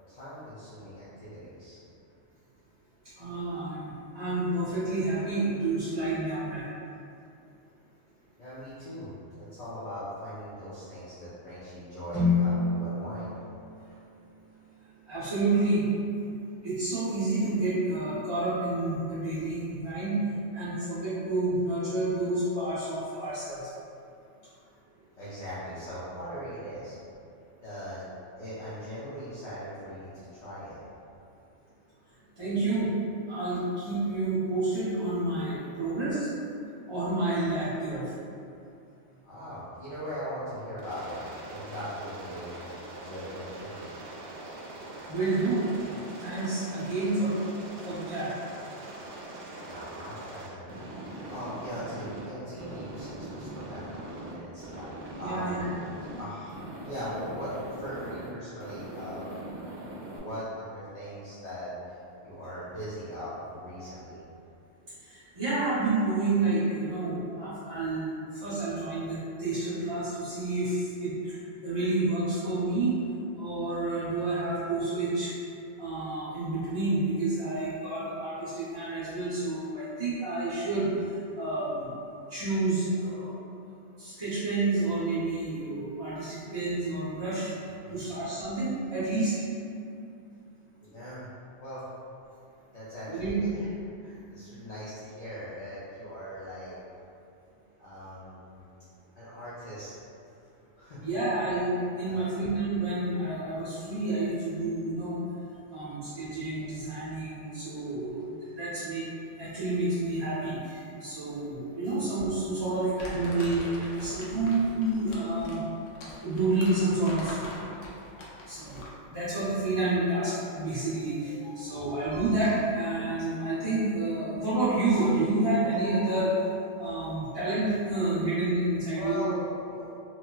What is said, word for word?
time-consuming activities. Uh, I'm perfectly happy to slide down there. Yeah, me too. It's all about finding those things that brings you joy and help you unwind. Absolutely. It's so easy to get uh, caught up in the daily grind and forget to nurture those parts of ourselves. Exactly. So pottery it is. Uh, I- I'm genuinely excited for you to try it. Thank you. I'll keep you posted on my progress or my lack thereof. Ah, either way, I want to hear about it. I'm down to engage with your thinking. Will do. Thanks again for, for the chat. Yeah, my pleasure. Um, yeah, to continue since we still have a few minutes. Yeah, Um, uh, yeah, what, what for for you personally? Um, what are things that you are busy of recently? yeah, I've been doing like you know, I've, I'll first I'll join the taster class to see if it really works for me, or uh, do I have to switch uh, in between because I got artistic hand as well. So I think I should um, choose uh, sketch pens or maybe uh, artistic pens or brush to start something at least. Yeah, well, that's What do you? actually it's nice to hear that you are like um an artist. Yeah, I in my free time when I, I was free, I used to do you know um, sketching, designing. So th- that's make actually makes me happy. So you know some some sort of doodling, some doodle, um, doodling some sort of. So that's what the free time task basically. So I'll do that, and I think. Uh, what about you? Do you have any other um, talent uh, hidden inside you? Well,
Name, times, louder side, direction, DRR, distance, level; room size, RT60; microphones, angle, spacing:
voice 1, 0.1-1.8 8.4-9.1 9.4-13.3 24.6-24.8 25.2-27.0 27.6-28.1 28.4-30.8 39.2-41.2 41.5-42.7 43.0-44.0 49.6-51.0 51.3-55.5 56.1-59.3 60.0-62.0 62.2-64.2 87.6-88.1 90.8-91.3 91.6-91.9 92.7-93.7 94.0-97.0 97.8-98.6 99.1-99.9 100.8-101.0 102.0-102.4 111.9-112.0 112.8-113.5 128.9-129.9, equal, 45° left, -12 dB, 0.5 m, -40 dB
voice 2, 3.2-6.6 15.1-15.9 16.6-20.2 20.5-23.7 32.4-32.9 33.3-36.3 36.9-38.1 45.1-47.3 47.8-48.3 55.2-55.7 63.8-64.0 65.0-71.4 71.6-73.0 73.4-75.3 75.8-80.9 81.3-81.9 82.3-83.3 84.0-87.5 87.9-89.3 93.1-93.5 101.0-105.2 105.7-109.0 109.4-115.6 116.2-117.4 118.5-126.5 126.7-129.2, right 2 dB, 25° right, -14 dB, 0.7 m, -29 dB
sound 1, 12.1-16.2, left 3 dB, 20° left, 1.2 m, -31 dB
Aircraft, 40.8-52.3 52.6-54.3 54.6-56.2 56.5-58.3 58.6-60.2, right 1 dB, 70° right, 0.8 m, -42 dB
Crumpling crinkling, 113.0-119.0, left 1 dB, 85° left, 1.0 m, -43 dB
3.0 x 2.8 x 2.3 m, 2.6 s
omnidirectional pair, 1.3 m